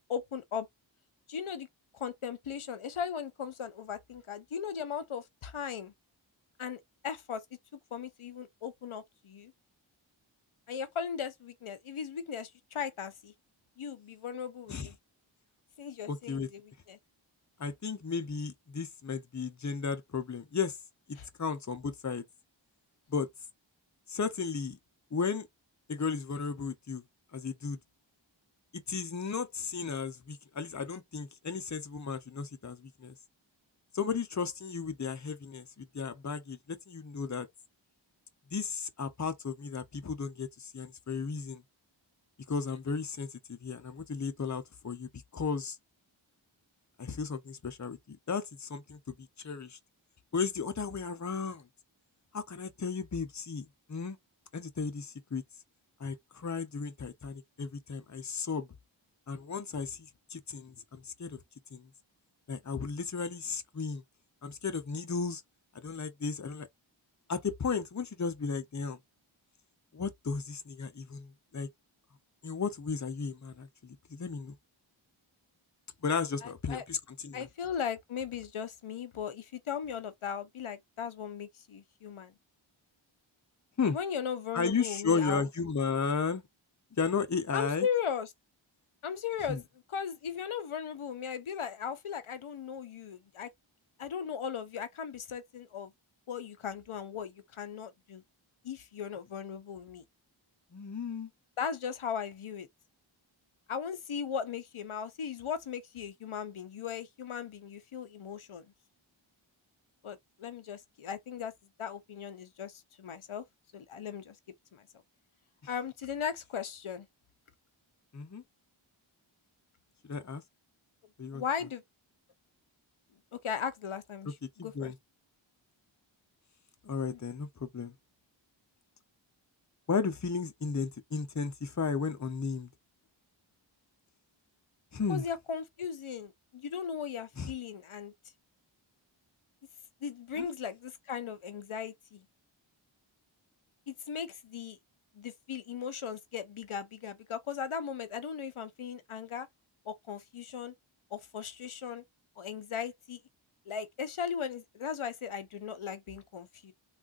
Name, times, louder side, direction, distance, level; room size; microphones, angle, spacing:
voice 1, 0.1-0.7 1.3-1.7 1.9-5.9 6.6-7.4 7.9-9.5 10.7-13.3 13.8-14.9 15.8-17.0 21.2-21.3 76.4-76.8 77.3-82.3 83.8-85.4 87.5-88.3 89.0-89.6 89.9-93.5 94.0-95.9 96.3-98.2 98.6-100.0 101.6-102.7 103.7-108.7 110.0-111.5 111.8-113.4 113.7-114.4 114.7-114.9 115.7-117.1 121.3-121.8 123.3-124.9 127.0-127.2 135.1-138.1 140.0-142.2 143.9-144.8 145.1-149.5 149.9-150.7 151.1-152.0 152.4-153.2 153.7-156.7, left 7 dB, 90° left, 0.6 m, -37 dB
voice 2, 16.1-16.5 17.6-20.8 21.1-22.2 23.1-23.3 24.1-24.8 25.1-25.5 25.9-27.0 27.3-27.8 28.7-33.2 33.9-37.5 38.5-41.6 42.5-45.8 47.0-49.8 50.3-51.7 52.3-54.2 54.5-55.4 56.0-58.7 59.3-61.4 61.7-61.9 62.5-64.0 64.4-65.4 65.7-66.7 67.3-69.0 69.9-71.7 72.4-74.5 76.0-77.0 77.2-77.5 83.8-84.0 84.5-86.4 87.0-87.9 89.5-89.6 100.7-101.3 118.1-118.4 120.0-120.4 121.2-121.4 124.4-124.9 126.8-127.9 129.9-132.7 134.9-135.3 137.4-137.5 140.4-140.5, left 5 dB, 35° left, 0.7 m, -34 dB
3.5 x 2.4 x 2.4 m
wide cardioid pair, 55°, 48 cm